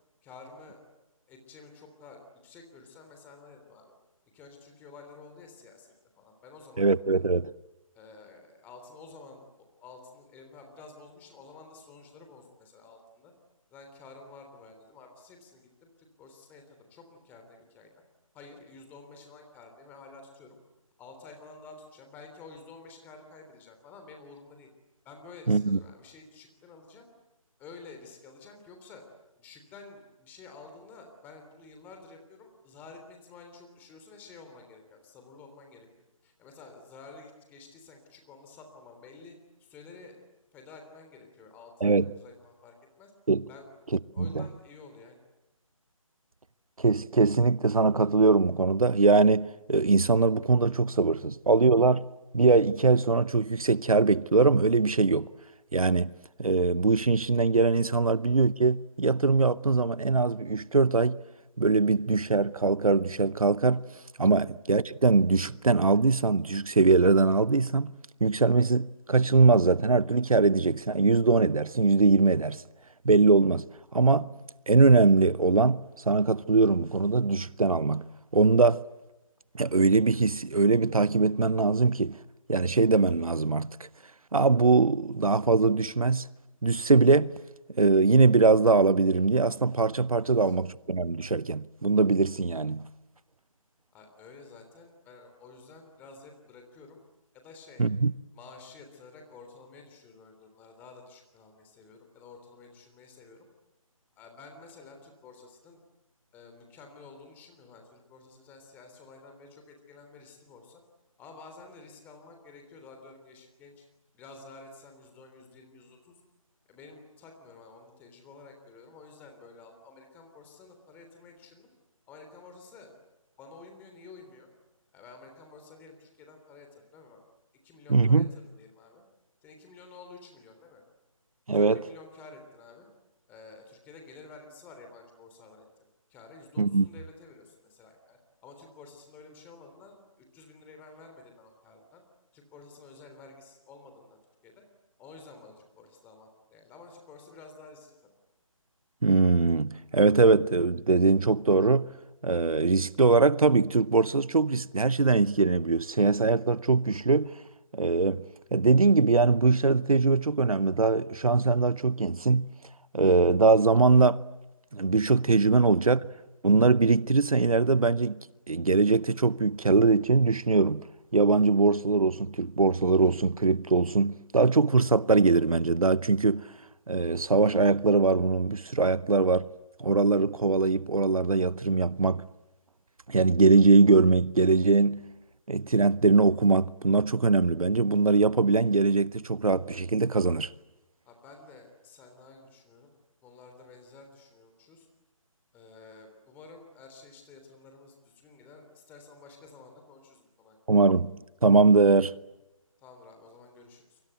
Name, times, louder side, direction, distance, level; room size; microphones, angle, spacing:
voice 1, 0.2-0.8 1.3-3.9 4.3-7.2 7.9-9.4 9.8-13.3 13.7-17.9 18.3-20.6 21.0-24.7 25.0-27.1 27.6-29.0 29.4-35.9 36.2-40.2 40.5-43.1 43.5-45.2 51.2-51.3 90.2-90.6 93.9-97.0 97.3-97.8 98.3-103.5 104.2-105.8 106.3-110.8 111.2-113.9 114.1-116.1 116.7-121.7 122.1-122.9 123.4-124.5 124.9-127.2 127.6-129.0 129.4-130.8 131.5-132.9 133.3-140.0 140.3-142.0 142.3-144.6 145.0-148.1 165.5-166.1 191.0-192.9 193.2-194.9 195.5-200.6 202.8-204.0, left 4 dB, 10° left, 3.3 m, -51 dB
voice 2, 6.8-7.5 25.5-25.8 41.8-42.1 43.3-43.5 44.2-44.5 46.8-52.0 52.3-55.3 55.7-56.1 56.4-61.2 61.6-63.8 64.2-67.9 68.2-72.6 73.0-73.7 73.9-74.3 74.7-78.1 78.3-78.8 79.5-82.2 82.5-83.9 84.3-86.3 86.6-87.4 87.8-92.9 97.8-98.1 127.9-128.3 131.5-131.8 136.6-136.9 149.0-151.9 152.2-157.3 157.7-158.2 158.5-162.5 162.9-164.2 164.7-166.0 166.4-170.9 171.1-176.5 176.9-179.5 179.8-182.3 183.1-185.0 185.5-190.5 200.7-202.1, right 4 dB, 80° right, 0.8 m, -22 dB
29.0 x 24.0 x 8.1 m
figure-of-eight pair, 155°, 18 cm